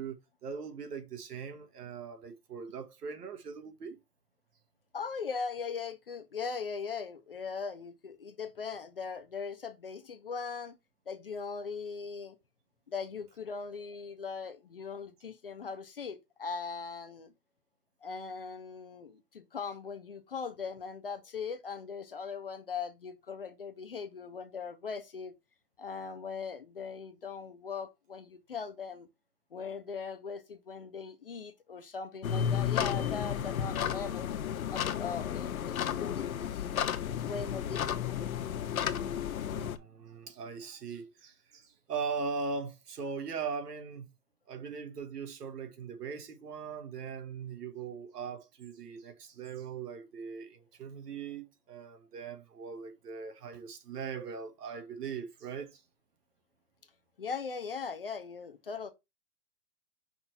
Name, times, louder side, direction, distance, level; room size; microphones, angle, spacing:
voice 1, 0.0-4.0 39.5-44.1 44.5-55.8, right 5 dB, 75° right, 1.6 m, -40 dB
voice 2, 4.9-10.8 11.1-12.4 12.9-17.3 18.0-25.3 25.8-29.1 29.5-34.3 34.7-36.7 37.1-38.2 57.2-58.9, left 5 dB, 40° left, 0.5 m, -40 dB
sound 1, 32.2-39.8, left 9 dB, 60° left, 0.8 m, -32 dB
5.8 x 3.3 x 5.6 m
hypercardioid pair, 170°, 48 cm